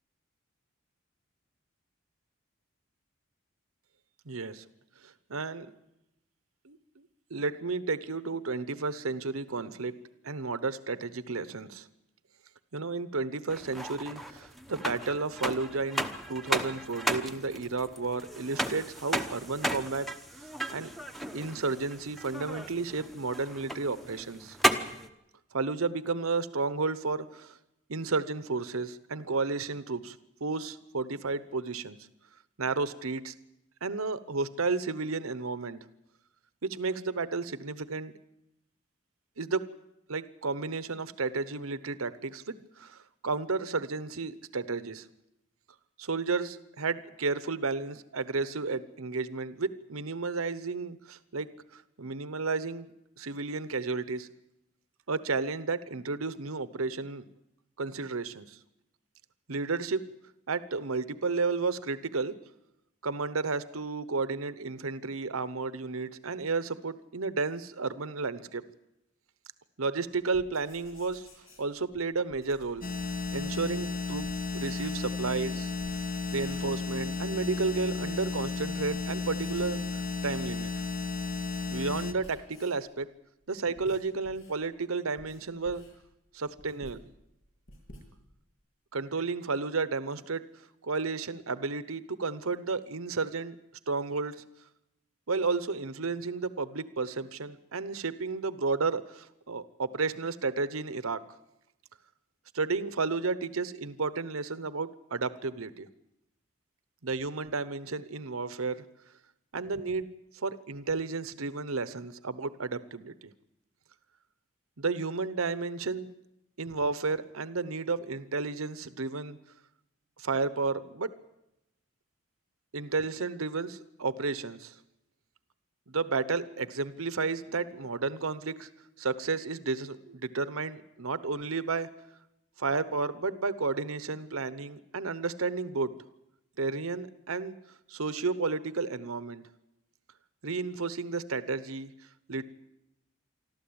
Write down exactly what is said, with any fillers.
Yes. And let me take you to twenty-first century conflict and modern strategic lessons. You know, in twenty-first century, the Battle of Fallujah in two thousand four during the Iraq War illustrates how urban combat and insurgency fundamentally shaped modern military operations. Fallujah became a stronghold for insurgent forces and coalition troops, forced fortified positions, narrow streets, and a hostile civilian environment. Which makes the battle significant is the like combination of strategy, military tactics with counterinsurgency strategies. Soldiers had careful balance, aggressive e- engagement with minimizing like minimalizing civilian casualties, a challenge that introduced new operation considerations. Leadership at multiple level was critical. Commander has to coordinate infantry, armored units, and air support in a dense urban landscape. Logistical planning was also played a major role, ensuring troops receive supplies, reinforcement, and medical care under constant threat and particular time limit. Beyond the tactical aspect, the psychological and political dimension were sustainable. Controlling Fallujah demonstrated coalition ability to comfort the insurgent strongholds while also influencing the public perception and shaping the broader uh, operational strategy in Iraq. Studying Fallujah teaches important lessons about adaptability, the human dimension in warfare, and the need for intelligence driven lessons about adaptability. The human dimension in warfare and the need of intelligence driven firepower, but intelligence driven operations. The battle exemplifies that modern conflicts success is dis- determined not only by firepower but by coordination, planning, and understanding both terrain and socio-political environment, reinforcing the strategy, lit-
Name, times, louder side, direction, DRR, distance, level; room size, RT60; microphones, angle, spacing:
voice 1, 4.3-4.7 5.0-5.7 6.6-7.0 7.3-9.9 10.2-11.9 12.7-20.1 20.7-20.9 21.3-24.6 25.5-27.6 27.9-30.2 30.4-32.0 32.6-33.3 33.8-35.8 36.6-38.1 39.4-39.6 40.1-45.1 46.0-52.9 53.2-54.3 55.1-57.2 57.8-58.6 59.5-60.0 60.5-62.4 63.0-68.6 69.8-71.3 71.6-72.8 73.3-74.3 74.5-75.7 76.3-79.8 80.2-80.7 81.7-83.1 83.5-85.8 86.3-87.0 88.9-90.4 90.8-93.6 93.9-94.3 95.3-101.2 102.5-105.9 107.0-108.8 109.5-110.1 110.3-113.1 114.8-116.1 116.6-119.4 120.2-121.1 122.7-124.7 125.9-128.7 129.0-131.9 132.6-135.9 136.6-137.5 137.9-139.4 140.4-141.9 142.3-142.4, right 4 dB, 90° right, 14 dB, 1.0 m, -32 dB
sound 1, 13.5-25.1, right 1 dB, ahead, 0.9 m, -35 dB
Writing, 70.3-75.3 75.8-77.3 77.6-77.7 78.3-78.4 78.8-80.0 80.4-82.9 83.5-88.5, left 1 dB, 70° left, 7.6 m, -54 dB
sound 2, 72.8-82.1, left 4 dB, 45° left, 1.2 m, -34 dB
25.0 x 13.5 x 8.8 m, 0.88 s
head